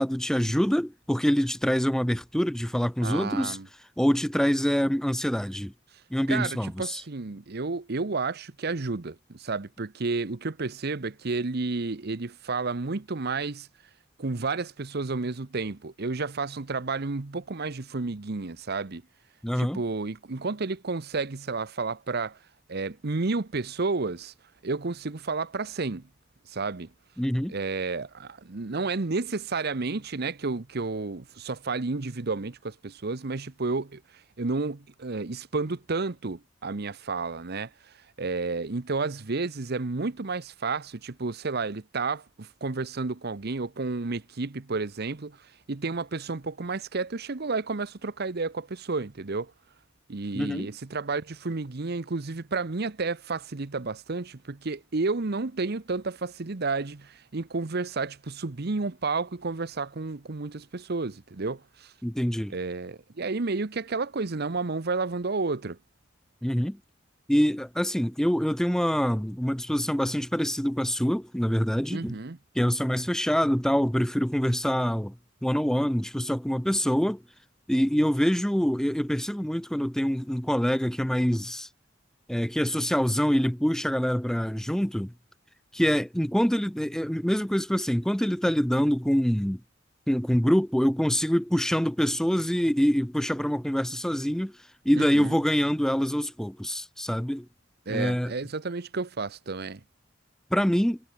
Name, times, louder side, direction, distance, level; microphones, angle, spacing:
voice 1, 0.0-3.6 4.0-5.7 6.1-7.0 19.4-19.8 27.2-27.5 50.3-50.7 62.0-62.5 66.4-66.8 67.3-72.1 72.5-75.1 75.4-77.2 77.7-81.7 82.3-85.1 85.7-89.6 90.1-94.5 94.8-97.5 97.9-98.3 100.5-101.0, equal, 5° left, 0.6 m, -25 dB
voice 2, 3.0-3.7 6.3-13.7 14.2-19.0 19.6-22.4 22.7-24.3 24.6-26.1 26.5-26.9 27.5-34.0 34.4-37.7 38.2-49.5 50.1-61.9 62.5-65.8 71.9-72.4 95.0-95.4 97.9-99.8, right 3 dB, 55° right, 0.9 m, -31 dB
head